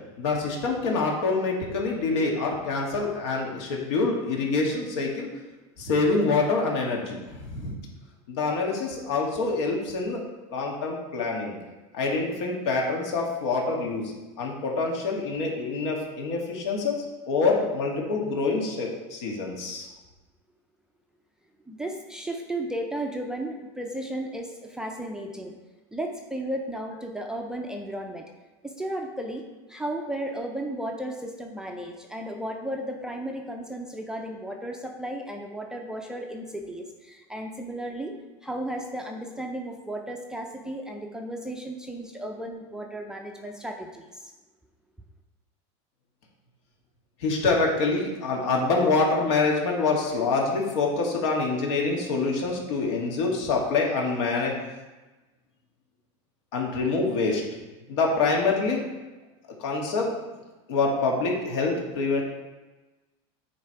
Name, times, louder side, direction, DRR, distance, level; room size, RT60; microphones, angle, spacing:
voice 1, 0.2-5.3 5.8-7.7 8.3-10.2 10.5-11.5 11.9-14.1 14.4-19.9 47.2-54.5 56.5-57.4 57.9-58.8 59.6-60.1 60.7-62.2, left 3 dB, 75° left, -1 dB, 1.7 m, -26 dB
voice 2, 21.7-25.5 25.9-28.2 28.6-29.4 29.7-38.1 38.4-44.3, right 1 dB, 5° right, 1 dB, 0.5 m, -34 dB
9.3 x 3.3 x 4.5 m, 1.2 s
supercardioid pair, 150°, 15 cm